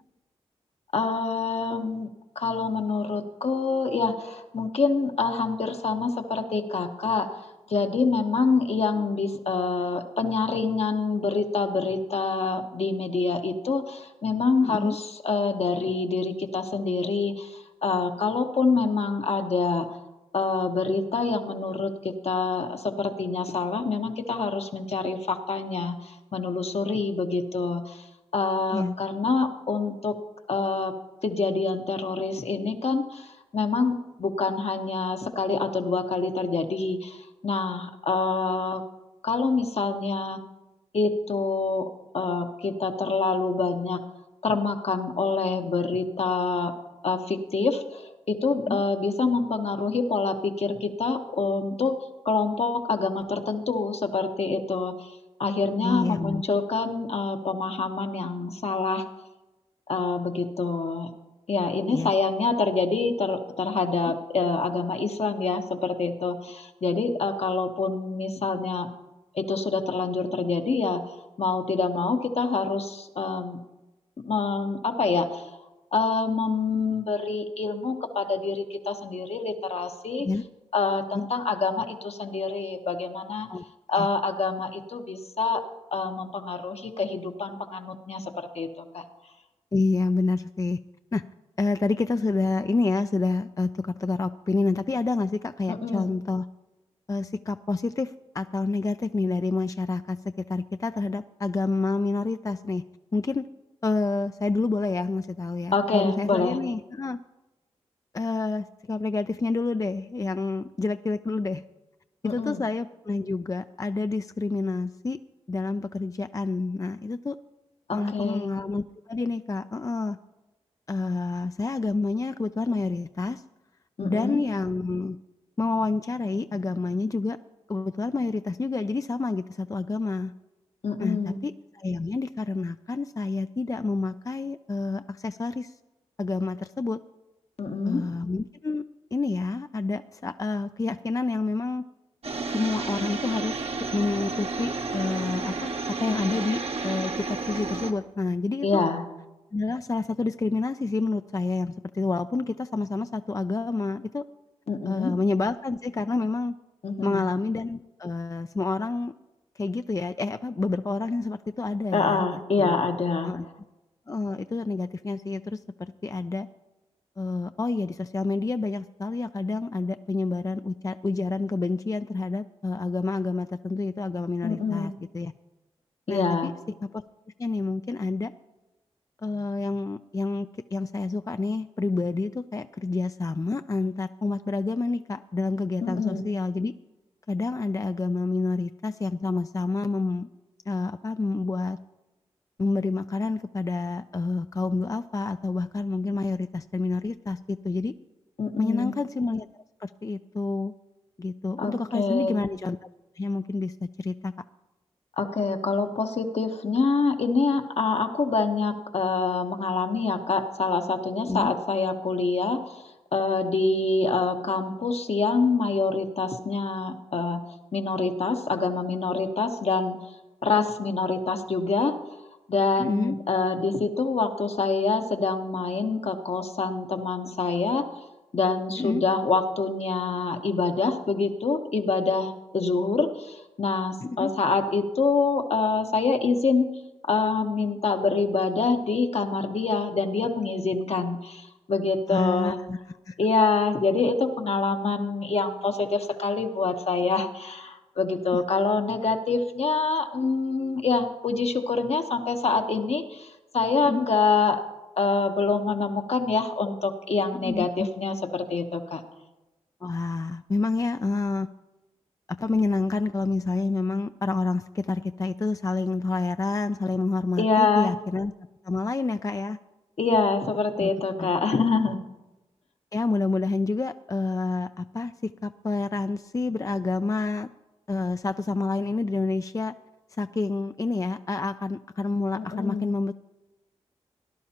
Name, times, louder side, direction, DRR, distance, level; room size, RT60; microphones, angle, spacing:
voice 1, 0.9-2.1 2.3-7.3 7.7-19.9 20.3-28.0 28.3-30.1 30.5-30.9 31.2-38.8 39.2-40.4 40.9-41.9 42.1-44.0 44.4-46.7 47.0-51.9 52.2-55.1 55.4-59.1 59.9-61.1 61.5-68.9 69.3-71.0 71.4-73.6 74.2-75.5 75.9-80.3 80.7-83.5 83.9-85.6 85.9-89.0 95.7-96.1 105.7-106.6 112.2-112.6 117.9-118.5 124.0-124.4 130.8-131.4 137.6-138.0 148.6-149.0 154.7-155.1 156.8-157.3 161.9-163.3 174.4-174.9 176.1-176.5 185.8-186.2 198.4-198.9 201.6-202.3 205.2-212.8 213.1-217.4 217.7-220.0 220.4-221.9 222.5-227.8 228.3-236.7 237.1-242.6 243.2-254.6 255.0-259.0 267.4-267.9 270.0-272.0 282.4-282.8, left 4 dB, 65° left, 5 dB, 1.1 m, -26 dB
voice 2, 14.6-15.0 28.7-28.9 48.7-48.8 55.8-56.4 61.8-62.1 64.1-64.2 80.2-80.4 81.1-81.2 83.5-83.7 84.0-84.1 89.7-90.8 91.1-91.2 91.6-96.5 97.1-102.8 103.1-103.5 103.8-107.2 108.1-111.6 112.2-115.2 115.5-117.4 117.9-120.2 120.9-123.4 124.0-125.2 125.6-127.4 127.7-130.3 131.0-135.7 136.2-137.0 137.9-141.8 142.5-143.6 143.9-145.7 146.0-148.8 149.5-154.3 154.9-156.5 157.0-159.1 159.6-162.8 163.3-163.5 164.1-166.5 167.2-175.3 176.1-176.5 176.9-177.0 177.4-178.3 179.2-186.7 187.3-190.3 190.7-191.8 192.6-197.9 198.6-199.5 199.8-200.7 201.2-202.8 203.2-204.3 211.2-211.5 222.8-223.2 228.8-229.0 234.0-234.3 242.1-242.8 243.1-243.2 253.8-254.1 257.4-257.9 259.8-261.5 262.3-268.3 268.6-269.6 270.8-270.9 271.2-271.3 272.9-277.5 277.9-279.7 280.2-283.1, left 3 dB, 30° left, 10 dB, 0.4 m, -28 dB
sound 1, 142.2-147.9, right 3 dB, 60° right, 1.0 m, -31 dB
18.0 x 11.5 x 2.9 m, 1.0 s
cardioid pair, 45°, 12 cm